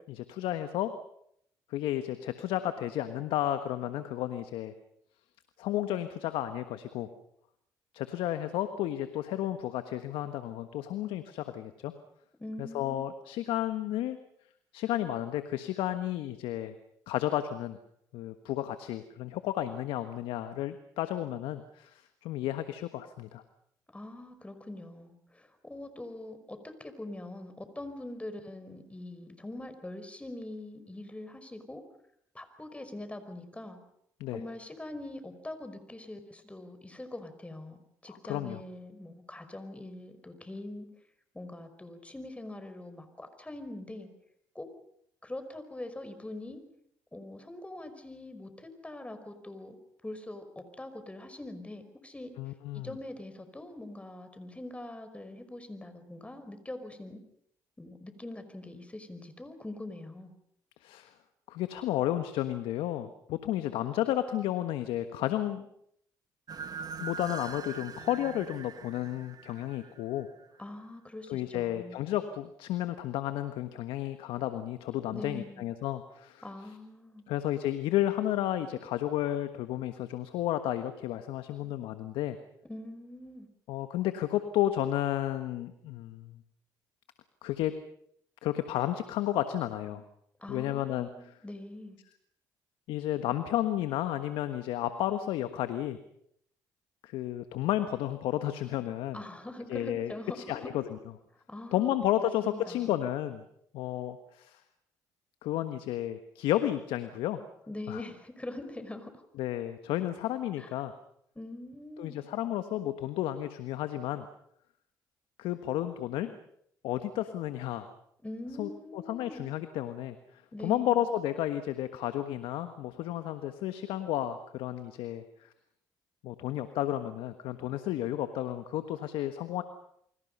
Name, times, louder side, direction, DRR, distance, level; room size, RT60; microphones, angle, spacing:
voice 1, 0.1-0.9 1.7-4.7 5.6-7.1 7.9-11.9 12.6-14.2 14.7-16.7 17.1-17.8 18.1-23.4 34.2-34.4 38.3-38.6 52.4-53.0 60.8-61.1 61.5-65.6 67.0-70.3 71.3-76.4 77.3-82.4 83.7-86.4 87.4-87.7 88.4-90.0 90.5-91.3 92.9-96.0 97.0-99.2 99.7-101.0 101.7-103.4 103.7-104.6 105.4-107.4 107.9-108.0 109.4-110.9 112.0-114.3 115.4-116.3 116.8-117.9 118.6-120.1 120.6-125.5 126.2-129.6, left 13 dB, 75° left, 10 dB, 1.4 m, -32 dB
voice 2, 12.4-13.1 23.9-31.8 32.3-33.8 34.3-40.9 41.3-44.1 44.6-44.7 45.2-46.6 47.1-49.8 50.0-52.3 52.7-57.2 57.8-60.3 70.6-72.0 75.1-75.7 76.4-77.2 82.6-83.5 90.4-92.0 99.1-100.7 101.5-103.0 107.7-109.2 110.6-110.7 111.4-112.2 118.2-119.5 120.5-121.1, left 1 dB, 15° left, 9 dB, 5.4 m, -43 dB
sound 1, 66.5-70.5, right 5 dB, 45° right, 1.7 m, -42 dB
29.0 x 24.0 x 5.6 m, 0.72 s
hypercardioid pair, 55°, 9 cm